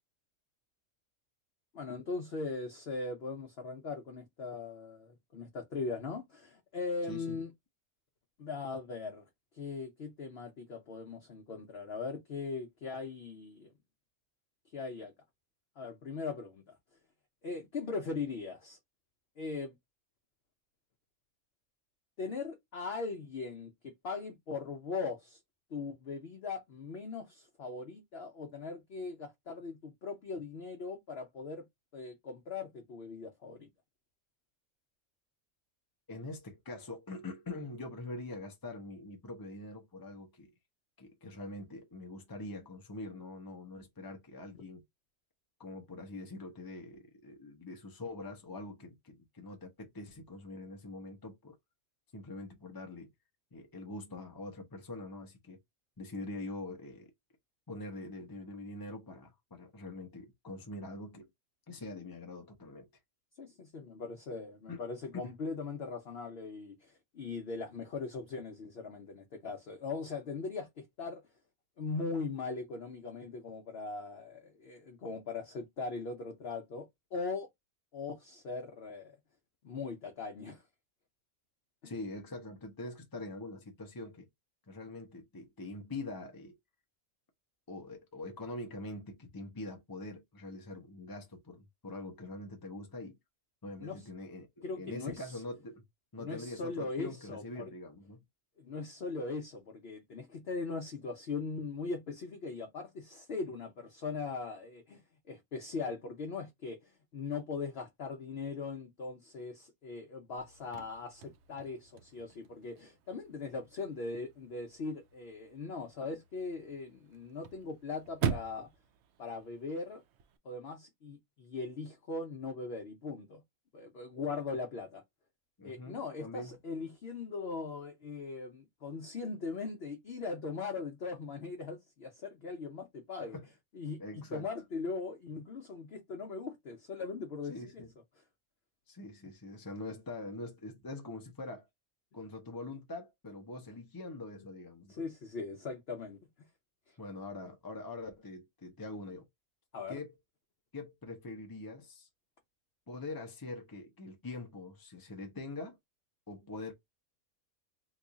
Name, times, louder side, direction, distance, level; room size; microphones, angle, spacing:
voice 1, 1.7-7.5 8.4-9.2 9.5-13.7 14.7-15.1 15.8-16.7 17.4-18.8 19.4-19.7 22.2-25.4 25.7-31.6 31.9-33.7 63.4-71.2 71.8-77.5 77.9-79.2 79.6-80.6 81.8-81.9 93.8-94.0 94.6-95.4 96.2-97.7 98.6-105.0 105.3-118.7 119.2-120.0 120.4-123.4 123.7-125.0 125.6-133.4 133.7-137.8 144.9-146.2 149.7-149.9, left 4 dB, 55° left, 0.8 m, -40 dB
voice 2, 7.1-7.4 36.1-40.5 41.0-44.8 45.6-51.6 52.1-53.1 53.5-55.6 56.0-57.1 57.7-61.3 61.7-62.9 64.7-64.8 65.2-65.3 81.8-84.3 84.7-86.6 87.7-93.2 93.6-95.8 96.1-98.2 125.6-126.5 133.2-133.5 134.0-134.5 137.5-137.9 138.9-141.7 142.1-145.0 147.0-149.3 149.9-150.1 150.7-152.1 152.9-155.8 156.3-156.7, left 2 dB, 30° left, 0.4 m, -44 dB
Chirp tweet / Car / Slam, 110.4-120.4, right 7 dB, 65° right, 0.8 m, -43 dB
3.0 x 2.3 x 3.8 m
omnidirectional pair, 1.3 m